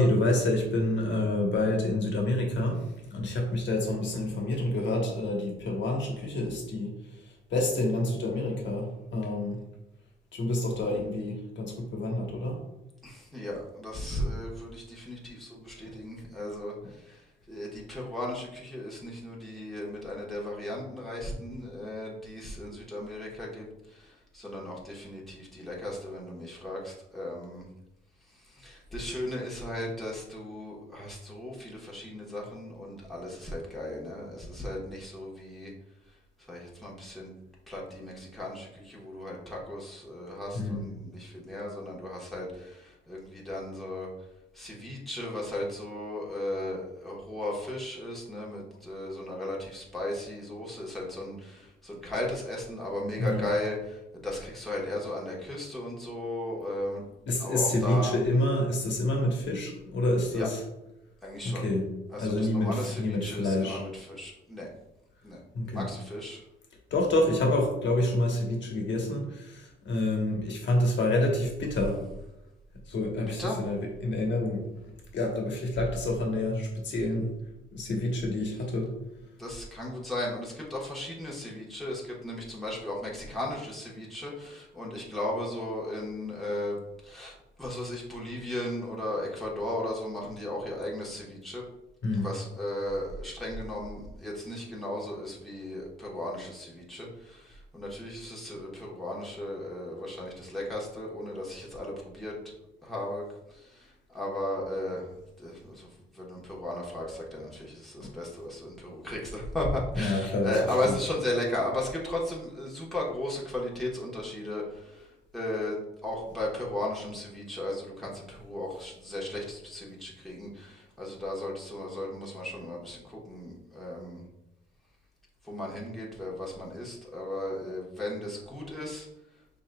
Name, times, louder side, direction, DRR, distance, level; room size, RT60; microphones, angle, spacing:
voice 1, 0.0-2.8 3.1-6.9 7.5-9.6 10.3-12.6 15.9-16.0 16.8-16.9 40.5-40.9 53.2-53.4 57.3-60.6 61.4-61.9 62.2-63.8 65.5-65.9 66.9-72.0 72.9-74.7 75.1-77.3 77.7-78.9 92.0-92.3 108.0-108.1 109.9-110.5 110.8-111.0, left 1 dB, 65° left, 1 dB, 1.3 m, -28 dB
voice 2, 13.0-27.7 28.5-35.7 36.5-37.3 37.7-44.1 44.5-57.1 57.4-58.1 60.3-60.5 61.2-61.7 62.1-64.7 65.2-66.4 73.4-73.6 79.4-91.6 92.1-102.4 102.8-105.9 106.1-115.8 116.0-124.2 125.4-129.1, left 1 dB, ahead, -5 dB, 1.3 m, -36 dB
5.9 x 3.8 x 2.3 m, 0.91 s
cardioid pair, 105°, 20 cm